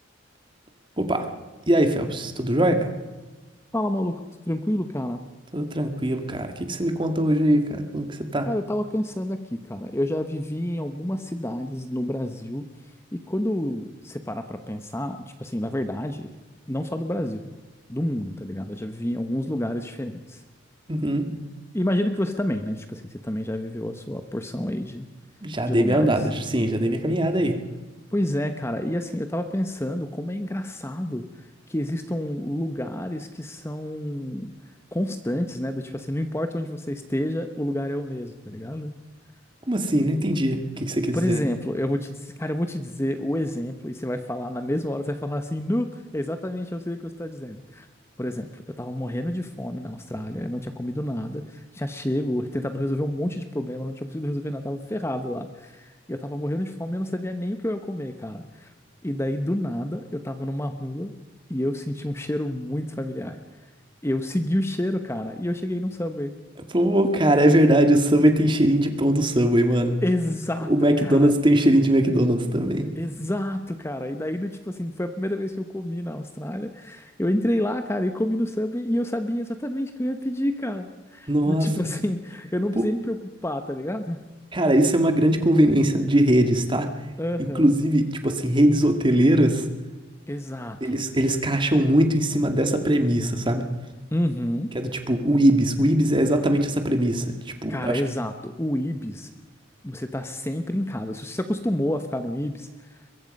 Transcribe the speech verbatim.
Opa! E aí, Phelps, tudo jóia? Fala, maluco, tudo tranquilo, cara? Tudo tranquilo, cara. O que que você me conta hoje aí, cara? Como que você Cara, eu tá? tava pensando aqui, cara. Eu já vivi em algumas cidades no Brasil e quando você parar pra pensar, tipo assim, na verdade, não só do Brasil, do mundo, tá ligado? Eu já vivi em alguns lugares diferentes. Uhum. E imagino que você também, né? Tipo assim, você também já viveu a sua porção aí de, Já de dei minha andada. lugares. Sim, já dei minha caminhada aí. Pois é, cara. E assim, eu tava pensando como é engraçado que existam lugares que são constantes, né? Do tipo assim, não importa onde você esteja, o lugar é o mesmo, tá ligado? Como assim? Não entendi o que que você quer Por dizer. exemplo, eu vou te, cara, eu vou te dizer o exemplo e você vai falar na mesma hora, você vai falar assim, nu, exatamente eu sei o que você está dizendo. Por exemplo, eu estava morrendo de fome na Austrália, eu não tinha comido nada, tinha chego, tentado resolver um monte de problema, não tinha conseguido resolver nada, estava ferrado lá. E eu estava morrendo de fome e eu não sabia nem o que eu ia comer, cara. E daí, do nada, eu estava numa rua e eu senti um cheiro muito familiar. Eu segui o cheiro, cara, e eu cheguei num Subway. Pô, cara, é verdade. O Subway tem cheirinho de pão do Subway, mano. O Exato, McDonald's cara. tem cheirinho de McDonald's também. Exato, cara. E daí, do tipo assim, foi a primeira vez que eu comi na Austrália. Eu entrei lá, cara, e comi no Subway e eu sabia exatamente o que eu ia pedir, cara. Do tipo Nossa. assim, eu não precisei me Pô, preocupar, tá ligado? cara, isso é uma grande conveniência de redes, tá? Aham. Inclusive, tipo assim, redes hoteleiras, Exato. eles, eles caixam muito em cima dessa premissa, sabe? Uhum. Que é do tipo, o Ibis. O Ibis é exatamente essa premissa. Tipo, Cara, acho. exato. O Ibis, você tá sempre em casa. Se você se acostumou a ficar no Ibis,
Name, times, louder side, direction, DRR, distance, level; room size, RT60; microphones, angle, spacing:
voice 1, 1.7-2.9 5.5-8.5 20.9-21.3 25.4-27.6 39.7-41.4 66.7-70.0 70.7-72.9 81.3-81.7 82.8-82.9 84.5-86.9 87.4-89.7 90.8-93.7 94.7-98.0, right 1 dB, 25° right, 6 dB, 2.0 m, -21 dB
voice 2, 3.7-4.2 4.5-5.2 8.5-12.7 13.1-16.3 16.7-17.5 17.9-20.4 21.7-25.0 25.7-26.3 28.1-34.5 34.9-38.9 41.1-47.9 48.2-58.7 59.0-61.1 61.5-63.4 64.0-66.3 70.0-70.7 71.0-71.3 72.9-84.2 87.2-87.7 90.3-91.0 94.1-94.7 97.7-99.3 99.8-102.7, left 1 dB, 15° left, 8 dB, 1.0 m, -29 dB
22.5 x 22.0 x 5.4 m, 1.2 s
head